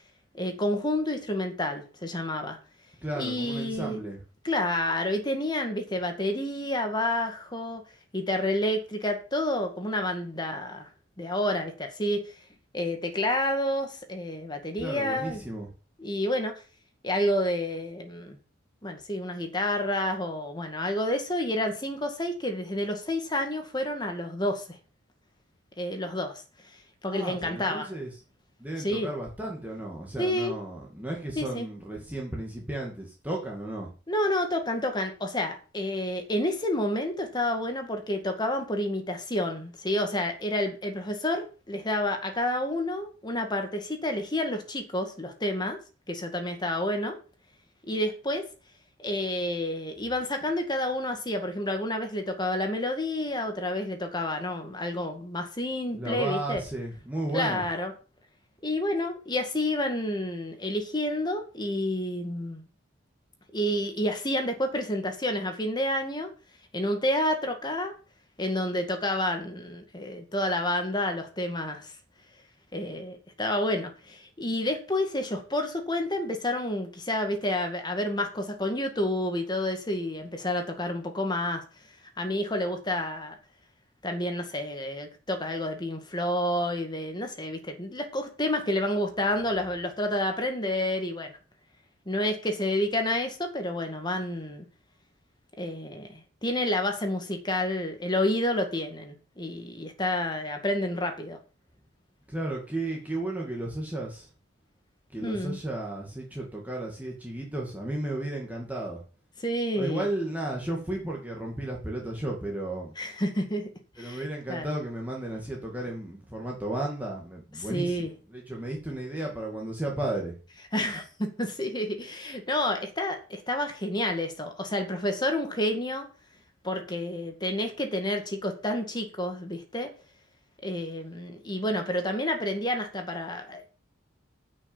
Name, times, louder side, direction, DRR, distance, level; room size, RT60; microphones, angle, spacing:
voice 1, 0.3-2.6 3.1-4.0 4.4-7.8 8.1-10.9 11.2-12.4 12.7-15.4 16.0-16.5 17.0-18.4 18.8-24.7 25.8-26.4 27.0-27.9 28.8-29.1 30.2-30.6 31.4-31.7 34.1-45.8 46.1-47.2 47.8-48.4 49.0-56.6 57.3-57.9 58.6-62.6 63.5-66.3 66.7-67.9 68.4-71.9 72.7-81.6 82.2-83.4 84.0-91.4 92.1-94.6 95.6-101.4 105.2-105.6 109.4-110.1 113.0-113.7 114.0-114.7 117.7-118.1 120.7-126.1 126.6-129.9 130.6-133.7, left 1 dB, 25° left, 5 dB, 2.1 m, -29 dB
voice 2, 3.0-4.2 14.8-15.7 27.1-28.2 28.6-33.9 55.9-57.7 102.3-104.3 105.1-109.0 109.8-112.9 114.0-120.3, right 1 dB, 10° right, -2 dB, 2.3 m, -34 dB
9.8 x 6.3 x 7.4 m, 0.36 s
head